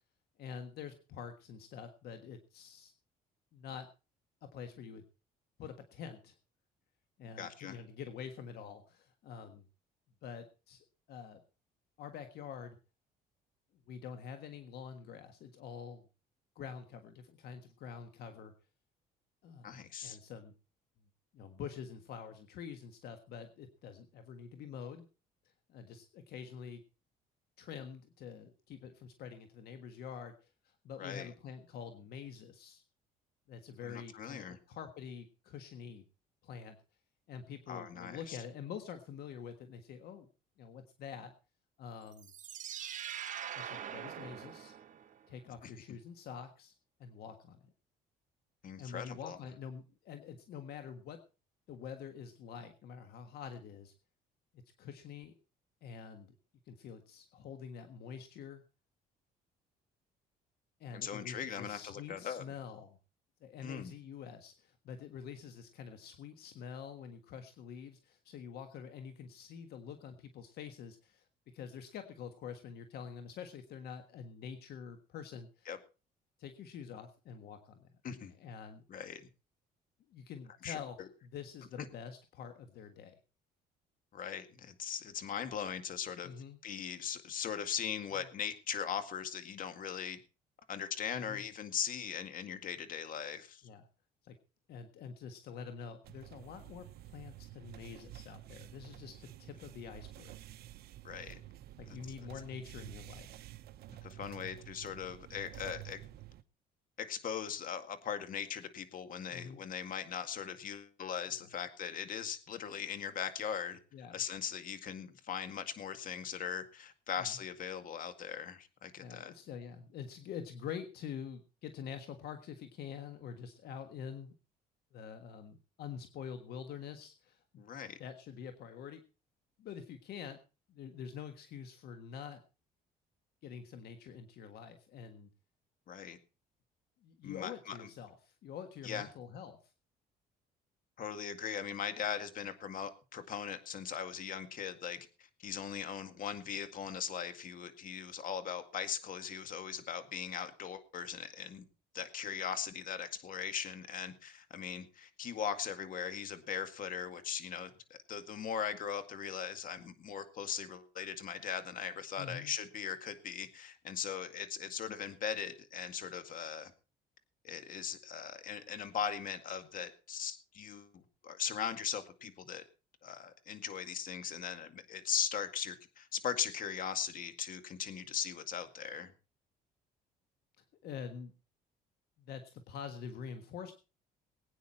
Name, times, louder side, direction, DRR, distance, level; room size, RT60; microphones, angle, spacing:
voice 1, 0.4-2.9 3.5-3.9 4.4-5.0 5.6-6.3 7.2-9.6 10.2-11.4 12.0-12.8 13.9-16.0 16.5-18.5 19.4-20.5 21.3-25.1 25.7-26.8 27.6-32.8 33.5-36.0 36.4-36.8 37.3-40.3 40.6-41.3 41.8-42.3 43.5-44.7 45.3-46.7 47.0-47.7 48.8-51.2 51.7-53.9 54.5-55.3 55.8-56.4 56.7-58.6 60.8-63.0 63.4-71.2 71.5-75.7 76.4-77.9 78.4-78.8 80.1-83.1 86.2-86.6 88.1-88.3 91.1-91.4 93.6-93.8 94.2-94.4 94.7-100.4 101.8-103.5 109.3-109.6 113.9-114.2 117.2-117.3 119.0-124.3 124.9-127.4 128.0-129.0 129.6-130.4 130.7-132.4 133.4-135.3 137.0-139.7 162.2-162.5 180.8-181.3 182.2-183.7, left 7 dB, 70° left, 7 dB, 1.6 m, -46 dB
voice 2, 7.4-7.8 19.6-20.2 31.0-31.3 33.8-34.6 37.7-38.4 45.6-45.7 48.6-49.4 60.9-62.4 63.6-63.9 75.7-75.8 78.0-78.3 78.9-79.3 80.6-80.8 84.1-86.4 86.6-90.2 90.7-93.6 101.0-101.4 101.9-102.0 104.0-106.0 107.0-113.8 114.1-119.3 127.6-128.0 135.9-136.2 137.2-137.9 138.8-139.1 141.0-151.7 151.9-166.7 167.4-172.6 173.0-179.1, left 8 dB, 55° left, 10 dB, 2.0 m, -39 dB
sound 1, 42.1-45.3, right 9 dB, 50° right, 1.2 m, -43 dB
sound 2, 96.0-106.4, right 14 dB, 70° right, 0.9 m, -51 dB
21.0 x 9.3 x 4.3 m, 0.33 s
cardioid pair, 110°, 17 cm